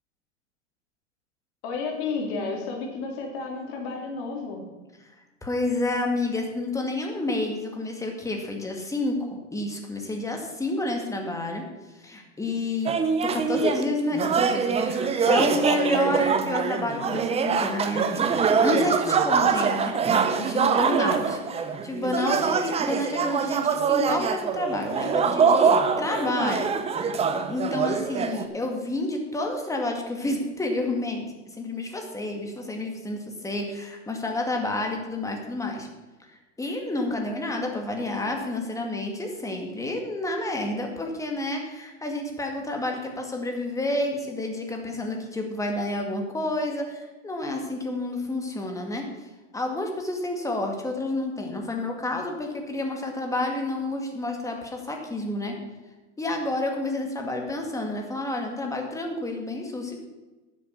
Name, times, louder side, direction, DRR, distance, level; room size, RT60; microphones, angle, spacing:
voice 1, 1.6-4.6, left 4 dB, 50° left, 1 dB, 3.4 m, -31 dB
voice 2, 5.4-11.6 11.9-12.9 13.2-21.4 21.8-26.7 27.5-35.9 36.3-49.0 49.5-55.5 56.2-60.0, left 2 dB, 10° left, 2 dB, 1.9 m, -29 dB
sound 1, 12.8-13.8 14.1-28.4, right 6 dB, 15° right, 0.8 m, -24 dB
11.0 x 7.5 x 6.2 m, 1.2 s
supercardioid pair, 135°, 37 cm